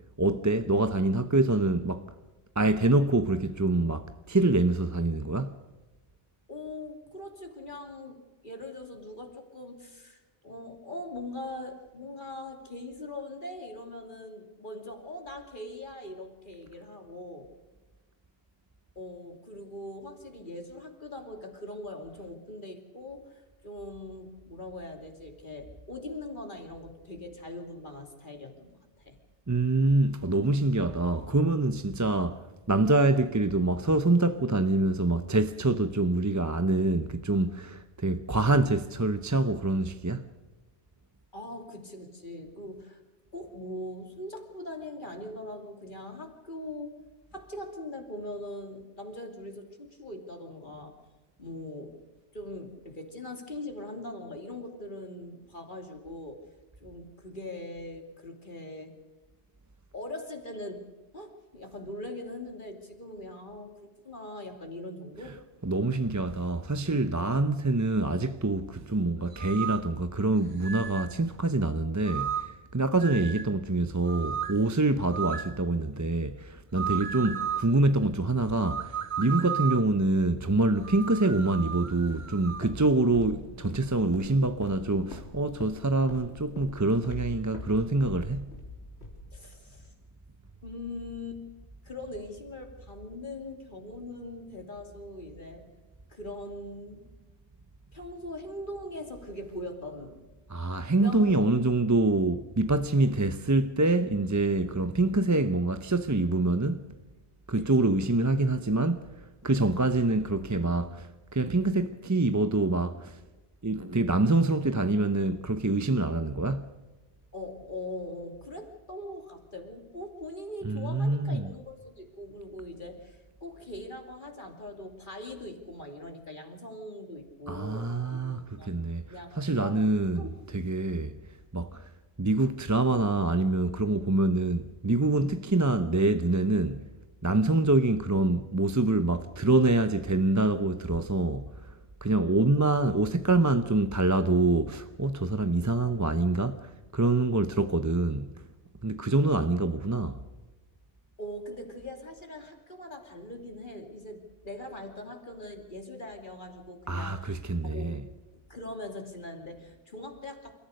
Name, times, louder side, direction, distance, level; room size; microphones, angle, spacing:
voice 1, 0.2-2.0 2.6-5.6 29.5-32.4 32.7-40.3 65.6-88.5 100.5-106.9 107.5-109.1 109.4-111.1 111.3-113.2 113.6-116.7 120.6-121.5 127.5-129.0 129.3-130.3 130.5-131.2 131.5-131.8 132.2-136.8 137.2-141.5 142.0-148.3 148.8-150.2 156.9-158.0, right 2 dB, 20° right, 0.6 m, -26 dB
voice 2, 6.5-17.5 19.0-29.2 41.3-43.0 43.3-46.9 47.3-51.0 51.4-52.0 52.3-56.4 56.8-59.0 59.9-60.9 61.1-65.3 77.1-77.4 89.3-89.9 90.6-91.4 91.8-95.6 96.1-97.1 97.9-100.2 101.0-101.5 107.5-107.9 117.3-128.7 129.1-130.3 151.2-158.0 158.5-160.6, left 1 dB, 45° left, 3.0 m, -41 dB
sound 1, 69.3-69.9 70.6-71.1 72.1-72.6 73.0-73.5 74.0-74.6 75.1-75.6 76.8-77.7 78.6-79.9 80.8-82.7, right 8 dB, 45° right, 1.1 m, -34 dB
Walk footsteps, 82.0-89.9, left 2 dB, 75° left, 3.8 m, -44 dB
28.5 x 14.5 x 6.5 m
omnidirectional pair, 1.1 m